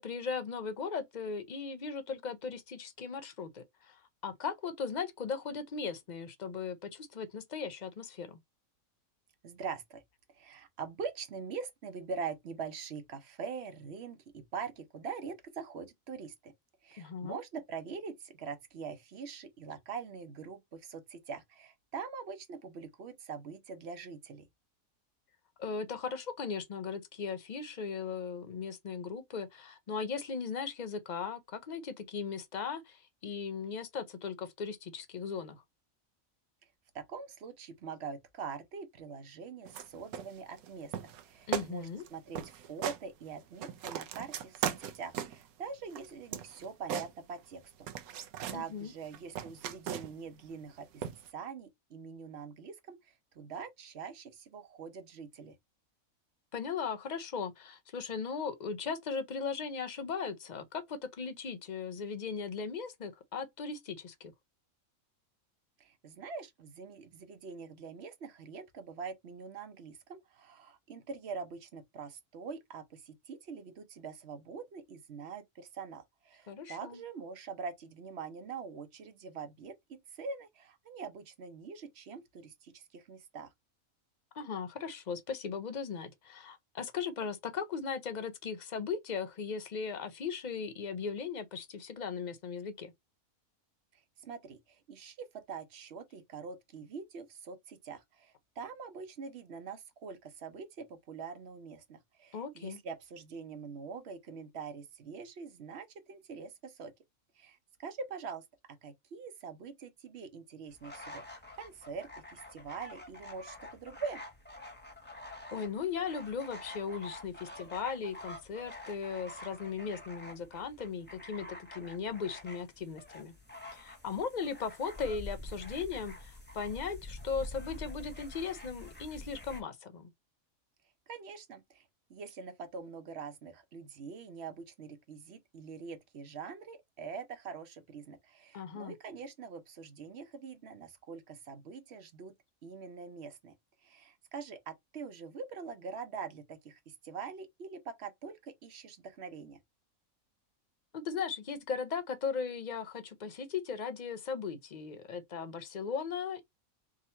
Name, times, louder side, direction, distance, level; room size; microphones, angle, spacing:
voice 1, 0.0-8.4 17.0-17.4 25.6-35.6 41.5-42.0 48.5-48.9 56.5-64.3 76.5-77.0 84.3-92.9 102.3-102.8 115.5-123.3 123.7-130.1 138.5-138.9 150.9-156.4, left 6 dB, 50° left, 0.5 m, -38 dB
voice 2, 9.4-10.0 10.3-16.5 16.8-24.5 36.9-47.9 48.1-51.0 51.3-55.5 65.8-83.5 93.9-106.9 107.4-108.4 108.8-114.2 131.1-142.3 142.6-143.5 143.8-149.6, right 5 dB, 55° right, 1.0 m, -44 dB
sound 1, 39.7-39.9 40.1-40.7 40.9-41.2 41.5-41.7 42.0-42.1 42.3-43.0 43.4-45.5 45.9-47.6 47.9-48.6 49.0-50.3 51.0-51.3, right 9 dB, 85° right, 1.1 m, -38 dB
sound 2, 110.7-129.6, left 1 dB, 10° left, 0.7 m, -47 dB
3.7 x 2.7 x 4.2 m
omnidirectional pair, 1.5 m